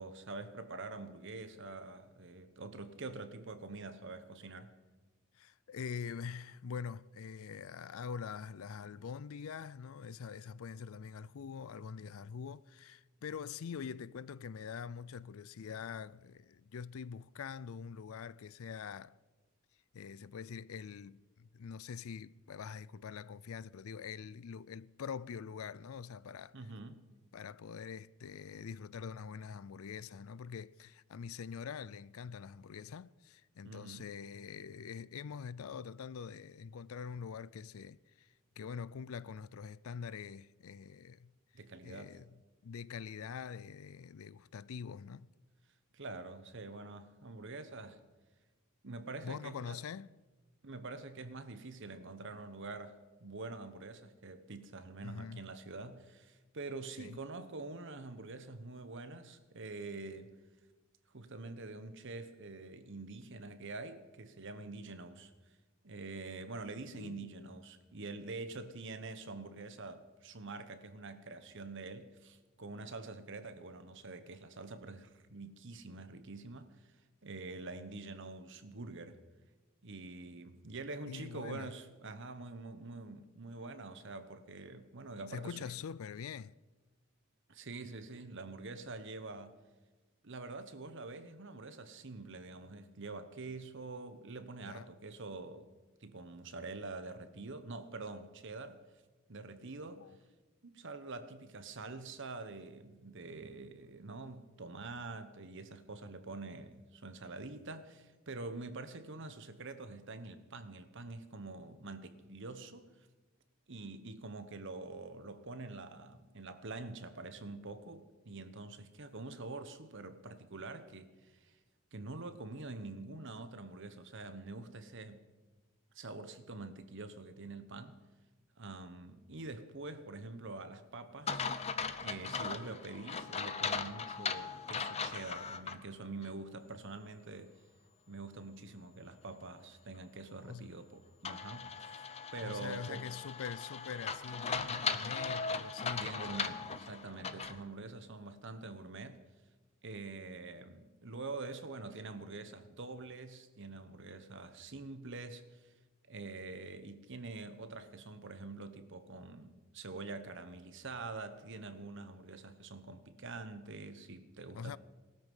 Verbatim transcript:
¿O sabes preparar hamburguesas? Eh, otro, ¿qué otro tipo de comida sabes cocinar? Eh, bueno, eh, hago las, las albóndigas, ¿no? Esa- esas pueden ser también al jugo, albóndigas al jugo. Pero sí, oye, te cuento que me da mucha curiosidad. eh, Yo estoy buscando un lugar que sea, eh, se puede decir, el, no sé si me vas a disculpar la confianza, pero digo, el, lu- el propio lugar, ¿no? O sea, para Ujú. para poder este, disfrutar de unas buenas hamburguesas, ¿no? Porque a mi señora le encantan las hamburguesas, entonces Ujú. eh, hemos estado tratando de encontrar un lugar que se, que bueno, cumpla con nuestros estándares eh, De calidad. eh, de calidad, de, de- de gustativos, ¿no? Claro, sí, bueno, hamburguesas. Me parece ¿Vos que no es más, conocés? me parece que es más difícil encontrar un lugar bueno de hamburguesas que pizzas, al menos Ujú. aquí en la ciudad. Pero sí Sí. conozco unas hamburguesas muy buenas, eh, justamente de un chef eh, indígena que hay, que se llama Indigenous. Eh, bueno, le dicen Indigenous. Y él de hecho tiene su hamburguesa, su marca, que es una creación de él, con una salsa secreta, que bueno, no sé de qué es la salsa, pero es riquísima, es riquísima. Eh, la Indigenous Burger. Y, y él es un Qué chico, bueno, es, buena. ajá, muy, muy, muy, muy buena, o sea, porque, bueno, y Se aparte escucha sus, súper bien. sí, sí, sí. La hamburguesa lleva, la verdad, si vos la ves, es una hamburguesa simple, digamos. es- lleva queso, le pone harto ¿Ya? queso tipo mozzarella derretido, no, perdón, cheddar derretido, sal- la típica salsa de, de, ¿no? Tomate y esas cosas le pone su ensaladita. Pero me parece que uno de sus secretos está en el pan. El pan es como mantequilloso y, y como que lo, lo pone en la, en la plancha, parece un poco, y entonces queda con un sabor súper particular que, que no lo he comido en ninguna otra hamburguesa. O sea, me gusta ese saborcito mantequilloso que tiene el pan. Am, y después, por ejemplo, a las papas, eh, si vos lo pedís, le ponen mucho queso cheddar también, que eso a mí me gusta. Personalmente, me gusta muchísimo que las papas tengan queso O, derretido. po- Ajá. o sea, o sea que es Pero súper, súper así, bien gourmet, algo así, bien gourmet, bien. exactamente. Sus hamburguesas son bastante gourmet. Eh, luego de eso, bueno, tiene hamburguesas dobles, tiene hamburguesas simples eh, y tiene otras que son, por ejemplo, tipo con cebolla caramelizada. Tiene algunas hamburguesas que son con picante, si te O sea, gusta.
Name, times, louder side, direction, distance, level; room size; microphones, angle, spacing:
voice 1, 0.0-4.7 26.5-27.0 33.6-34.1 41.5-42.2 45.9-48.0 48.8-49.8 50.6-60.3 61.1-65.3 65.8-76.7 77.2-79.2 79.8-85.7 87.5-89.6 90.2-95.7 96.0-98.8 99.3-100.0 100.6-112.9 113.7-121.5 121.9-125.2 125.9-128.0 128.6-131.7 132.0-137.5 138.1-142.0 142.3-143.0 145.9-149.2 149.8-155.6 156.1-164.8, right 3 dB, 55° right, 1.1 m, -46 dB
voice 2, 5.3-19.2 19.9-26.6 27.3-45.3 49.2-50.1 55.0-55.5 57.0-57.2 66.9-67.6 81.1-81.7 85.3-86.5 94.6-94.9 100.0-100.2 140.4-140.7 142.4-146.1 164.5-164.8, left 6 dB, 70° left, 0.4 m, -44 dB
sound 1, 131.3-135.8 136.2-136.3 141.3-147.6, left 5 dB, 30° left, 0.7 m, -38 dB
19.0 x 13.0 x 5.5 m
head